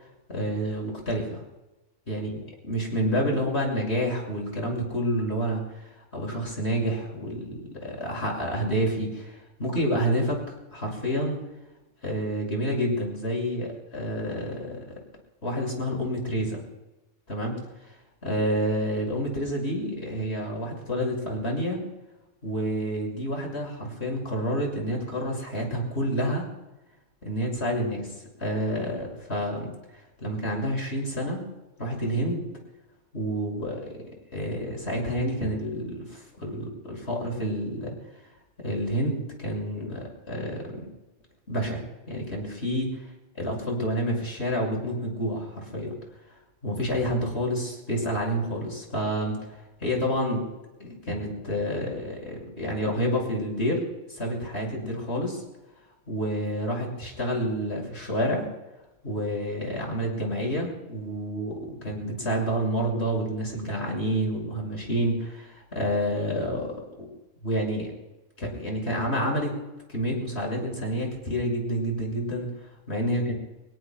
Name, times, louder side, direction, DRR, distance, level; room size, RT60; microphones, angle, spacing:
voice 1, 0.3-1.4 2.1-2.4 2.7-7.5 7.8-11.4 12.0-14.8 15.4-16.6 17.3-17.6 17.8-17.9 18.2-21.8 22.4-26.4 27.2-29.7 30.2-31.4 31.8-32.4 33.1-34.0 34.3-37.9 38.6-40.9 41.5-43.0 43.4-46.0 46.6-49.4 49.8-50.5 50.8-55.4 56.1-58.5 59.0-67.1 67.4-67.9 68.4-69.6 69.9-72.5 72.9-73.3, equal, 55° left, -1 dB, 6.4 m, -29 dB
26.5 x 22.0 x 2.3 m, 1.0 s
omnidirectional pair, 1.3 m